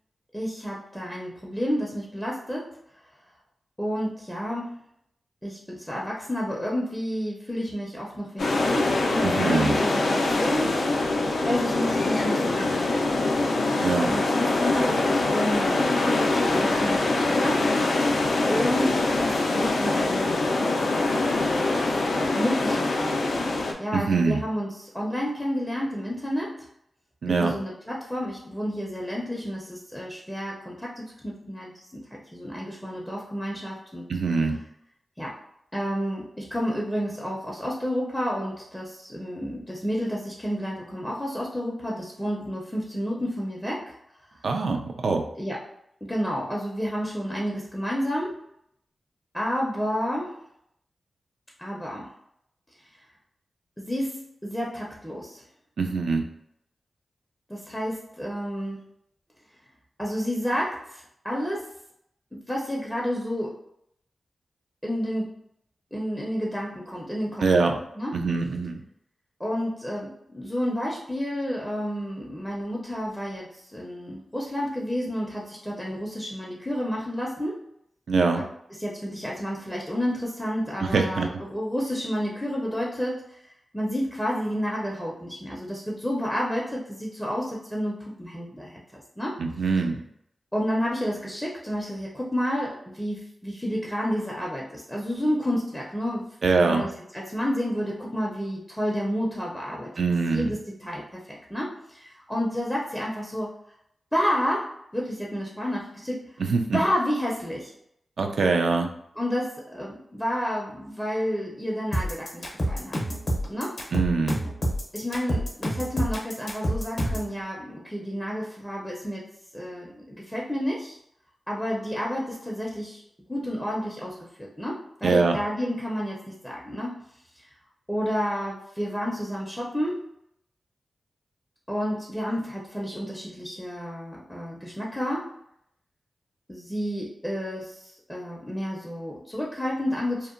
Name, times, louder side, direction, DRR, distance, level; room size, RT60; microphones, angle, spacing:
voice 1, 0.3-2.7 3.8-4.8 5.4-11.0 11.4-13.4 14.1-17.7 18.5-20.7 21.9-22.0 22.3-23.3 23.8-26.7 27.3-34.4 35.2-35.3 35.7-43.9 45.4-45.6 46.0-48.4 49.3-50.4 51.6-52.1 53.8-55.4 57.5-58.8 60.0-61.7 62.3-63.6 64.8-65.4 65.9-67.4 68.0-68.1 69.4-77.6 78.4-78.5 78.7-83.4 83.7-89.3 90.5-96.3 96.6-99.9 100.3-103.5 104.1-106.3 106.7-107.7 109.2-113.0 113.5-113.8 114.9-119.3 119.5-121.0 121.5-123.0 123.3-126.9 127.9-130.1 131.7-135.3 136.5-140.3, equal, 5° left, -3 dB, 0.5 m, -30 dB
sound 1, 8.4-23.7, left 2 dB, 80° left, 0.3 m, -24 dB
voice 2, 9.2-9.8 13.8-14.1 23.9-24.4 27.2-27.5 34.1-34.6 44.4-45.2 55.8-56.2 67.4-67.8 68.1-68.8 78.1-78.4 80.8-81.4 89.4-90.0 96.4-96.8 100.0-100.5 106.4-106.8 108.2-108.9 113.9-114.4 125.0-125.4, right 4 dB, 80° right, 4 dB, 0.3 m, -23 dB
sound 2, 111.9-117.3, equal, 50° left, 0.7 m, -27 dB
2.7 x 2.1 x 2.4 m, 0.75 s
wide cardioid pair, 75°, 0 cm